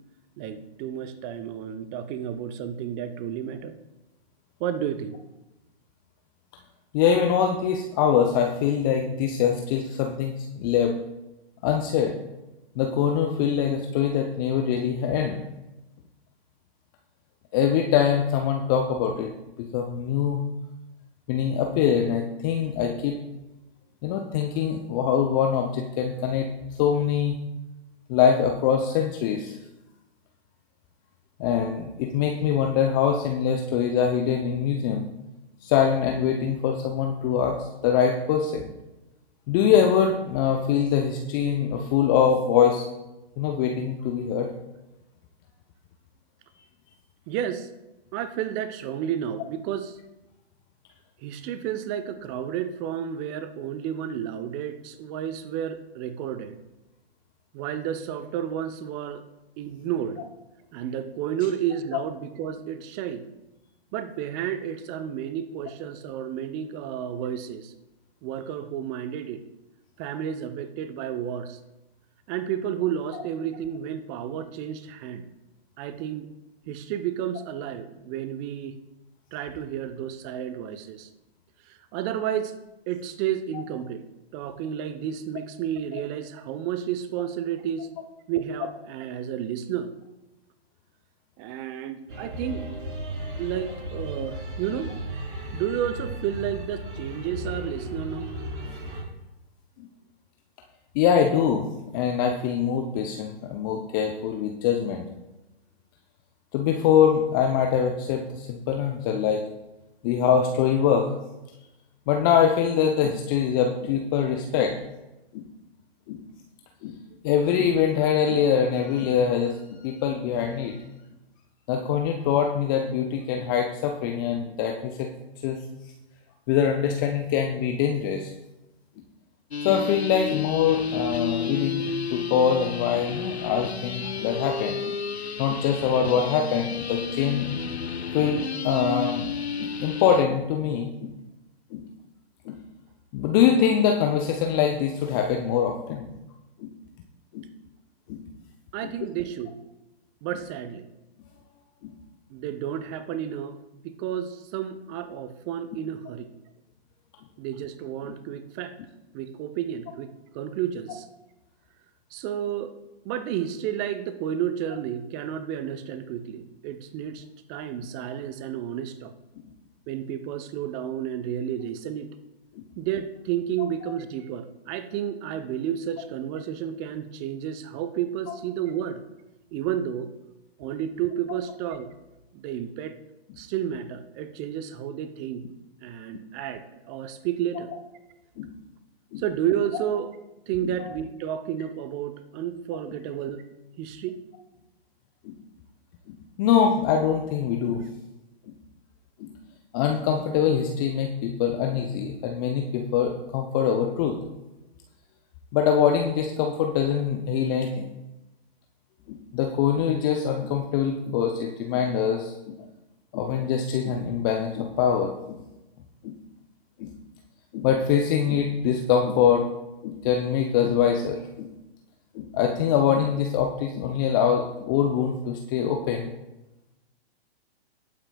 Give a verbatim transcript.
like too much time on talking about something that truly matter. What do you think? Yeah, in all these hours, I feel like this has still something left unsaid. The corner feel like a story that never really ends. Every time someone talk about it, become new meaning appear, and I think I keep, you know, thinking how one object can connect so many life across centuries, and it make me wonder how similar stories are hidden in museum, silent and waiting for someone to ask the right question. Do you ever uh, feel the history in- full of voice, you know, waiting to be heard? Yes, I feel that strongly now because history feels like a crowded from where only one loudest voice were recorded, while the softer ones were ignored. And the Koinur is loud because it shines. But behind it are many questions or many uh, voices, workers who minded it, families affected by wars, and people who lost everything when power changed hand. I think history becomes alive when we try to hear those silent voices. Otherwise, it stays incomplete. Talking like this makes me realize how much responsibilities we have as a listener. And I think, like, uh, you know, do you also feel like the changes are listener now? Yeah, I do, and I feel more patient and more careful with judgment. So before I might have accepted the simple answer like the how story work, but now I feel that the history deserves deeper respect. Every event had a layer, and every layer has people behind it. The Koine taught me that beauty can hide suffering, and that misacceptance without understanding can be dangerous. So I feel like more uh, willing to pause and why ask things that happened, not just about what happened. The change feel um, important to me. But do you think the conversation like this should happen more often? I think they should, but sadly, they don't happen enough because some are often in a hurry. They just want quick fact, quick opinion, quick conclusions. So, but the history like the Koinur journey cannot be understood quickly. It needs time, silence, and honest talk. When people slow down and really listen it, their thinking becomes deeper. I think I believe such conversation can changes how people see the world. Even though only two people talk, the impact still matter. It changes how they think and act or speak later. So, do you also think that we talk enough about unforgettable history? No, I don't think we do. Uncomfortable history make people uneasy, and many prefer comfort over truth. But avoiding discomfort doesn't heal anything. The corner is just uncomfortable because it reminds us of injustice and imbalance of power. But facing it, discomfort can make us wiser. I think avoiding this optics only allows old wounds to stay open.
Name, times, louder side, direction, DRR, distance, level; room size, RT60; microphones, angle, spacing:
voice 1, 0.4-3.8 4.6-5.2 47.3-47.7 48.1-50.0 51.2-56.6 57.5-59.2 59.6-60.2 60.7-63.3 63.9-67.7 68.2-69.4 70.0-71.6 72.3-75.2 75.8-76.3 76.7-78.8 79.3-81.1 81.7-82.5 82.9-84.0 84.3-87.9 88.3-89.9 91.4-92.7 93.4-95.0 95.5-98.3 148.7-149.6 150.2-150.9 152.3-156.3 157.4-158.7 159.1-161.1 162.1-162.7 163.0-169.1 169.9-172.1 172.8-179.0 179.5-180.1 180.6-181.9 182.3-182.9 183.4-185.5 185.8-187.7 189.2-190.1 190.5-193.5 193.8-194.2, right 10 dB, 20° right, 10 dB, 0.6 m, -31 dB
voice 2, 6.9-10.9 11.6-12.2 12.8-15.4 17.5-19.3 19.6-20.4 21.3-23.2 24.0-26.5 26.8-27.4 28.1-29.6 31.4-35.1 35.6-38.7 39.5-42.9 43.4-44.5 85.9-86.0 99.8-99.9 100.9-101.7 101.9-105.1 106.5-109.4 110.0-111.1 112.1-114.8 115.3-115.5 116.1-116.2 116.8-117.0 117.2-120.8 121.7-125.1 125.4-125.6 126.5-128.3 129.6-131.8 132.1-135.0 135.4-137.6 138.1-141.2 141.7-141.9 142.5-142.6 143.1-146.1 146.6-146.7 147.3-147.5 148.1-148.3 151.8-151.9 188.4-188.6 189.1-189.2 190.8-190.9 195.2-195.4 196.1-197.9 199.2-199.4 199.7-204.2 205.5-207.9 209.1-212.7 213.1-215.4 216.0-216.2 216.8-217.0 217.5-219.5 219.8-221.5 222.1-226.1, left 8 dB, 20° left, 3 dB, 0.5 m, -24 dB
sound 1, 92.1-99.0, right 1 dB, 55° right, 3.8 m, -35 dB
sound 2, 129.5-140.2, left 6 dB, 85° left, 0.7 m, -31 dB
19.0 x 8.8 x 2.3 m, 0.98 s
figure-of-eight pair, 125°, 32 cm